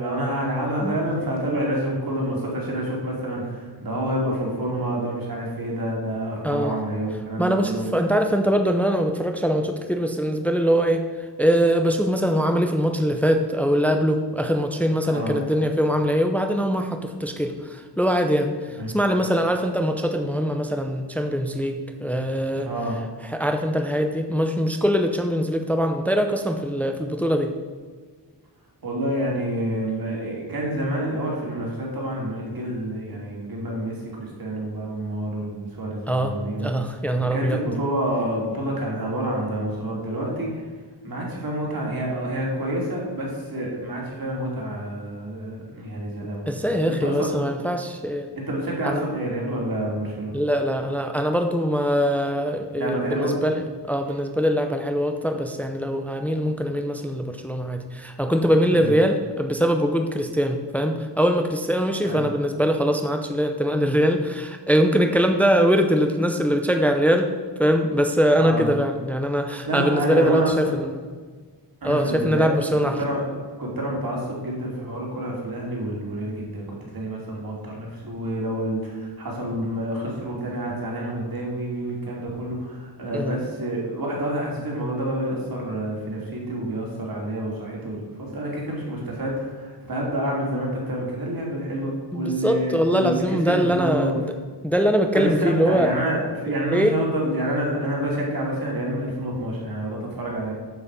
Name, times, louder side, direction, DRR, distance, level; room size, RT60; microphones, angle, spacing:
voice 1, 0.0-7.9 15.0-15.5 18.7-18.9 22.6-23.0 28.8-36.7 37.3-40.6 41.0-46.5 46.8-47.4 48.3-50.4 52.7-53.4 58.7-58.9 62.0-62.2 68.4-68.7 69.7-70.7 71.8-73.3 73.6-94.1 95.1-100.5, right 1 dB, 50° right, -3 dB, 2.9 m, -28 dB
voice 2, 6.4-6.8 7.4-11.0 11.4-22.7 23.3-27.5 36.1-36.3 36.6-37.6 46.5-48.3 48.8-49.0 50.3-67.3 67.6-70.9 71.8-73.0 83.1-83.4 92.1-94.3 94.6-95.9 96.7-97.0, equal, 5° left, 5 dB, 0.6 m, -22 dB
8.0 x 5.8 x 7.0 m, 1.5 s
wide cardioid pair, 140°, 44 cm